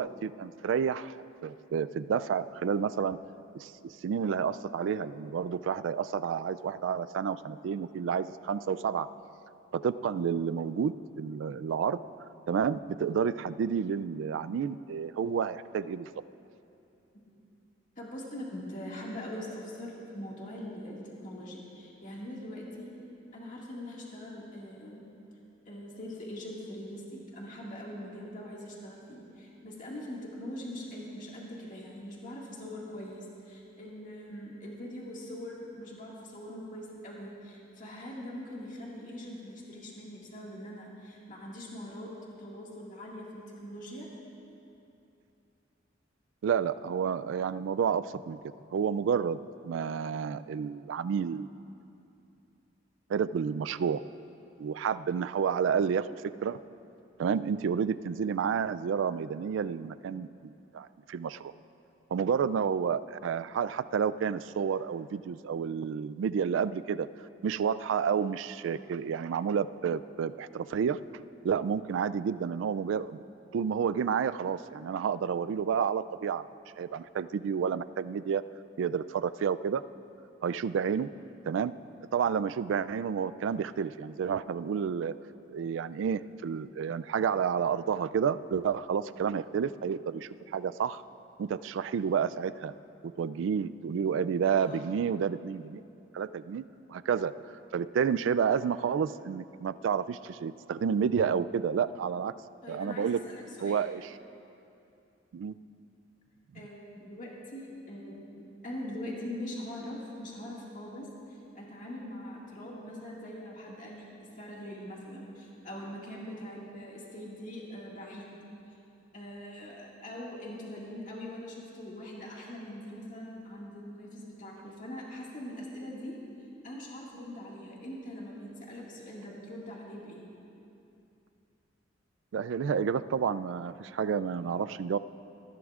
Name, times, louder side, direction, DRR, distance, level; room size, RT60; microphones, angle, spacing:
voice 1, 0.0-3.2 3.5-9.1 9.7-12.0 12.5-16.1 46.4-48.4 48.7-49.4 49.6-51.5 53.1-54.0 54.6-56.6 57.2-61.5 62.1-67.1 67.4-71.0 71.4-73.2 73.5-76.4 76.8-78.4 78.8-79.8 80.4-81.1 81.5-81.8 82.1-85.1 85.5-91.0 91.4-92.7 93.0-95.8 96.1-96.6 96.9-97.3 97.7-102.3 102.7-103.2 103.6-104.0 105.3-105.5 132.3-135.0, right 7 dB, 80° right, 15 dB, 0.3 m, -30 dB
voice 2, 18.0-22.9 23.3-25.0 25.7-42.1 42.4-44.1 94.6-94.8 102.6-103.9 106.5-118.4 119.1-126.2 126.6-130.2, left 1 dB, 45° left, -4 dB, 2.0 m, -42 dB
19.0 x 14.5 x 2.4 m, 2.7 s
head